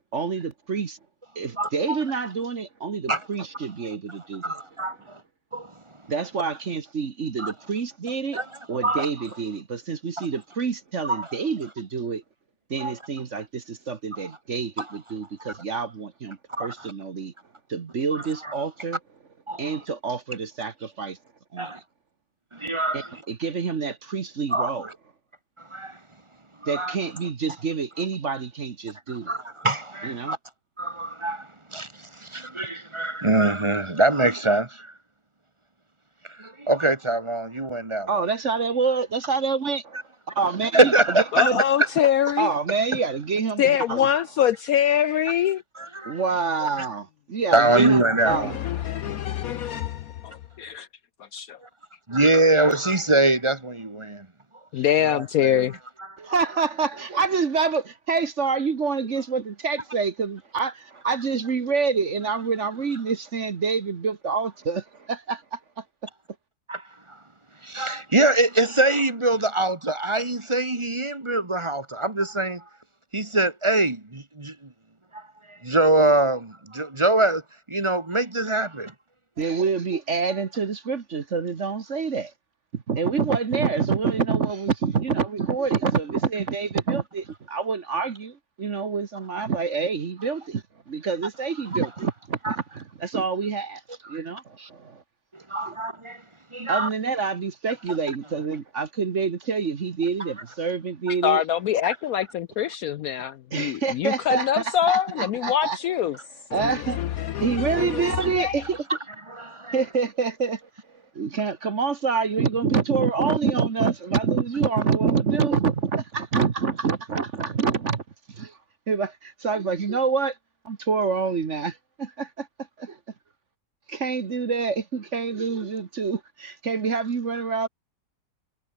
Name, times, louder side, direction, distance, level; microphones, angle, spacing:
voice 1, 0.1-1.0 1.3-4.6 6.1-8.4 8.7-12.2 12.7-17.3 17.7-19.0 19.6-21.2 21.5-21.7 22.9-24.9 26.7-29.4 30.0-30.4 38.1-40.0 40.4-41.6 42.4-44.1 46.0-49.0 56.2-65.8 79.4-82.3 82.7-95.0 95.7-95.8 96.7-101.4 103.5-105.8 106.5-108.8 109.7-110.6 111.1-118.0 118.3-118.6 118.9-120.4 120.6-122.5 122.8-123.0 123.9-127.7, right 5 dB, 45° right, 1.5 m, -27 dB
voice 2, 1.6-2.0 3.1-3.2 4.4-5.2 5.5-5.8 7.4-7.5 8.3-8.5 8.8-9.1 10.2-10.3 11.0-11.3 12.8-13.0 14.1-14.2 14.8-14.9 15.4-15.5 16.5-16.9 18.1-18.5 19.5-19.8 21.6-21.8 22.5-23.2 24.5-24.9 25.6-26.0 26.6-27.0 29.1-30.4 30.8-34.9 36.2-38.2 40.7-41.5 42.9-43.0 45.7-46.2 46.6-46.9 47.5-48.5 52.1-54.3 54.8-55.6 66.7-67.2 67.6-72.6 73.1-74.7 75.1-77.4 77.7-78.9 92.4-92.6 95.5-96.2 96.5-96.9 109.3-109.7, right 2 dB, 15° right, 1.6 m, -24 dB
voice 3, 41.3-42.5 43.6-45.6 48.2-49.8 51.3-51.5 54.7-55.8 101.2-106.2 106.5-108.5, left 10 dB, 65° left, 0.9 m, -24 dB
omnidirectional pair, 1.9 m